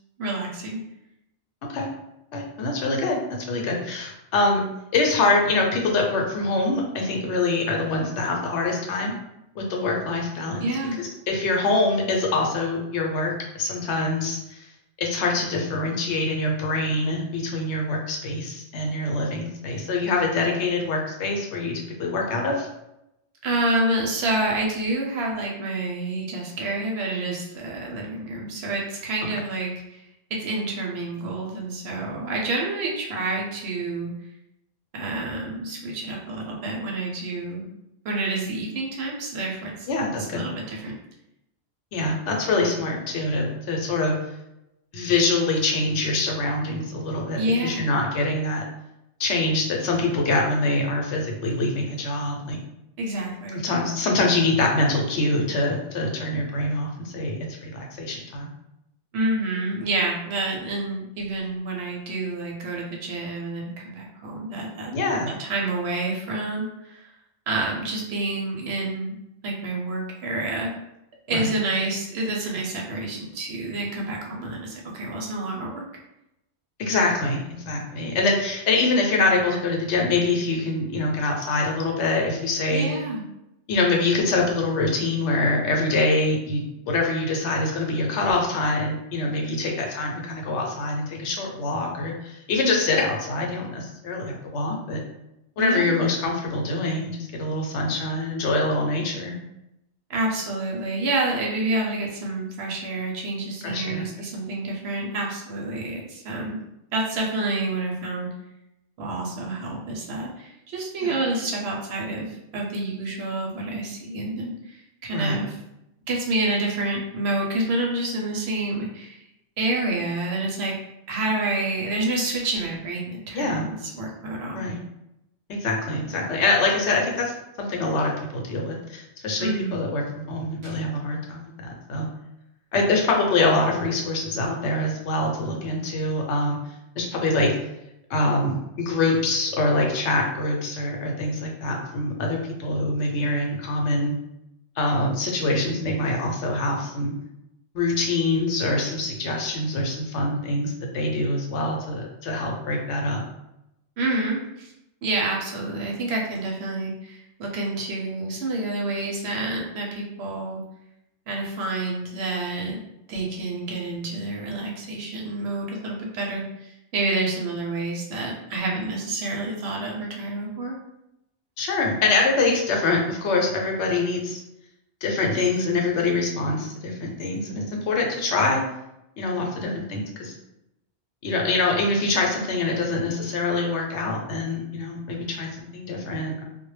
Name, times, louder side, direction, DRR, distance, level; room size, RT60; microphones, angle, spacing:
voice 1, 0.2-0.8 10.6-11.0 23.4-30.0 30.4-34.1 34.9-37.7 38.0-39.9 40.2-40.9 47.4-47.9 53.0-53.6 59.1-64.9 65.2-67.1 67.5-69.2 69.4-70.7 71.3-75.9 82.7-83.2 95.6-96.0 100.1-106.6 106.9-108.3 109.0-115.6 116.1-119.2 119.6-120.7 121.1-124.6 129.4-129.8 130.6-130.8 154.0-154.7 155.0-160.6 161.3-162.8 163.1-170.8, right 2 dB, 70° right, -1 dB, 0.8 m, -28 dB
voice 2, 2.3-4.6 4.9-9.1 9.6-10.6 11.0-14.7 15.0-22.7 39.9-40.4 41.9-44.1 44.9-48.6 49.2-52.6 53.5-58.5 64.9-65.4 71.3-71.5 76.8-82.9 83.7-95.0 95.6-99.4 103.6-104.1 111.0-111.2 115.1-115.4 123.3-123.7 124.5-124.8 125.6-127.3 127.6-132.1 132.7-136.6 137.0-137.5 138.1-144.1 144.8-147.1 147.7-153.2 171.6-174.4 175.0-178.6 179.2-180.3 181.2-186.4, left 2 dB, 90° left, 0 dB, 0.9 m, -24 dB
2.2 x 2.0 x 3.1 m, 0.86 s
omnidirectional pair, 1.2 m